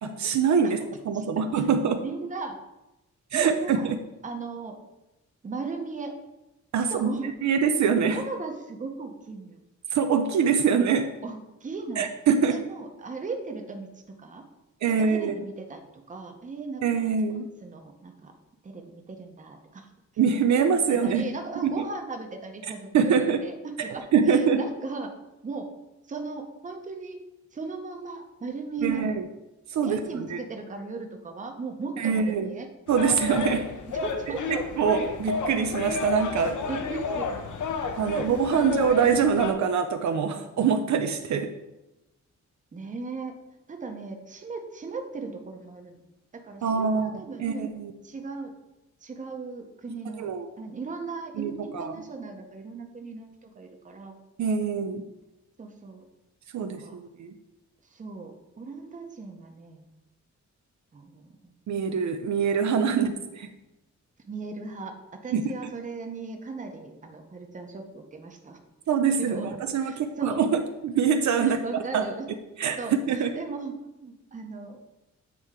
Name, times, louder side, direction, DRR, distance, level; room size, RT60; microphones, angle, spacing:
voice 1, 0.0-2.0 3.3-4.0 6.7-7.1 7.4-8.2 9.9-11.1 12.0-12.7 14.8-15.3 16.8-17.5 20.2-21.3 21.6-21.8 22.9-23.5 23.9-24.6 28.8-29.2 29.7-30.0 30.3-30.4 32.0-32.5 32.9-33.7 34.3-36.6 38.0-41.5 46.6-47.1 47.4-47.9 50.2-50.5 51.4-51.9 54.4-55.1 56.5-57.4 61.7-63.1 65.3-65.7 68.9-72.1 72.6-73.3, right 6 dB, 70° right, 7 dB, 0.5 m, -24 dB
voice 2, 2.0-2.6 3.3-3.9 4.2-4.8 5.4-6.2 6.9-7.3 8.0-9.6 11.2-12.1 12.5-14.4 14.9-17.0 17.6-18.3 18.6-19.9 20.5-25.1 25.4-25.7 26.1-27.2 27.5-29.1 29.8-32.7 33.9-34.7 36.7-37.4 38.6-38.9 42.7-43.4 43.7-46.0 46.3-47.7 48.0-48.5 49.0-50.3 50.6-54.2 54.9-55.1 55.6-56.1 56.6-57.0 57.9-59.9 60.9-61.5 62.9-63.1 64.3-68.6 69.2-69.5 69.8-70.4 71.4-72.3 72.8-73.8 74.0-74.8, right 4 dB, 25° right, 4 dB, 0.7 m, -37 dB
sound 1, 32.9-39.5, left 4 dB, 85° left, 0.8 m, -31 dB
8.3 x 4.3 x 3.6 m, 0.97 s
wide cardioid pair, 175°, 30 cm